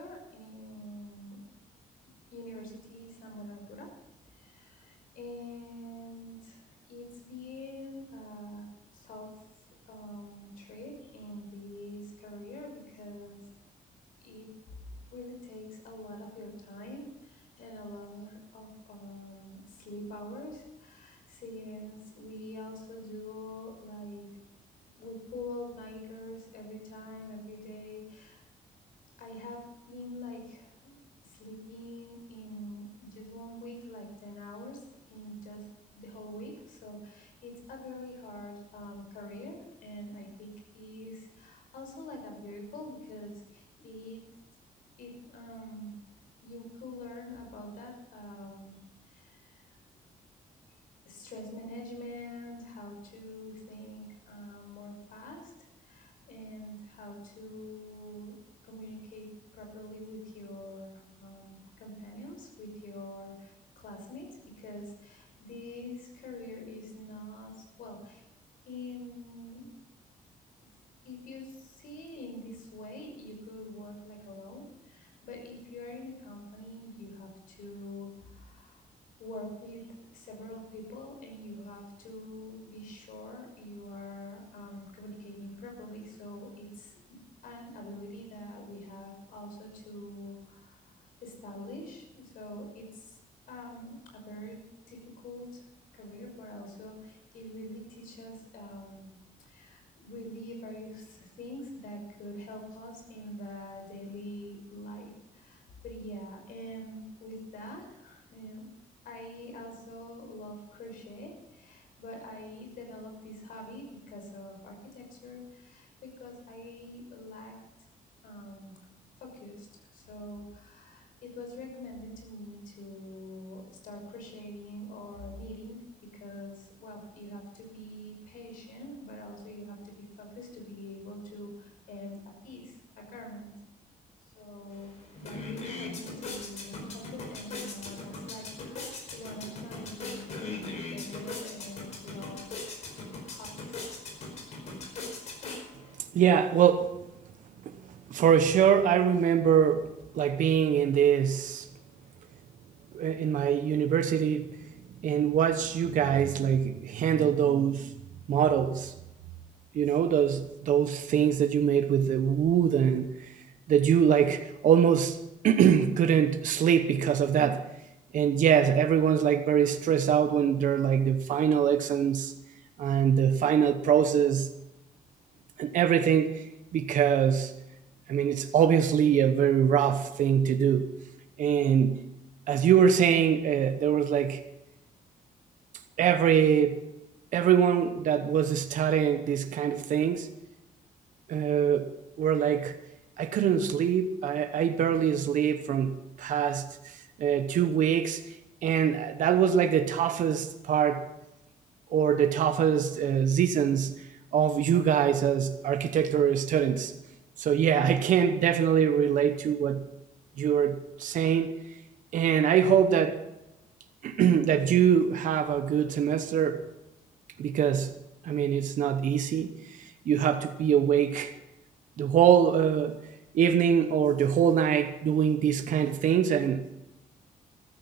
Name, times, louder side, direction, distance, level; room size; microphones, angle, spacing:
voice 1, 0.0-1.4 2.3-3.9 4.3-8.7 8.9-9.3 9.9-13.4 14.2-14.5 15.1-24.3 25.0-28.4 29.2-35.7 35.9-44.2 45.0-46.0 46.4-48.8 49.1-49.8 51.1-58.4 58.6-59.3 59.5-68.2 68.7-69.7 71.0-78.8 79.2-79.9 80.1-93.2 93.5-95.7 95.9-99.1 99.4-108.7 109.0-117.6 118.2-118.8 119.2-125.8 126.1-133.5 134.2-138.8 139.1-143.8, left 1 dB, 85° left, 6.0 m, -45 dB
sound 1, 134.7-134.8 135.1-146.0, left 3 dB, 55° left, 4.9 m, -40 dB
voice 2, 146.1-147.0 147.6-147.7 148.1-149.9 150.1-151.7 152.9-154.7 155.0-157.9 158.3-158.9 159.7-163.3 163.7-165.2 165.4-167.6 168.1-172.3 172.8-174.5 175.6-176.4 176.7-177.5 178.1-180.9 181.4-182.0 182.5-184.4 186.0-186.8 187.3-190.3 191.3-191.9 192.2-192.8 193.2-198.4 198.6-201.1 201.9-206.9 207.4-209.9 210.4-211.5 212.1-213.2 214.0-216.6 217.4-218.0 218.2-221.3 222.0-223.0 223.3-226.6, right 8 dB, 65° right, 1.0 m, -24 dB
15.0 x 14.0 x 5.6 m
cardioid pair, 165°, 14 cm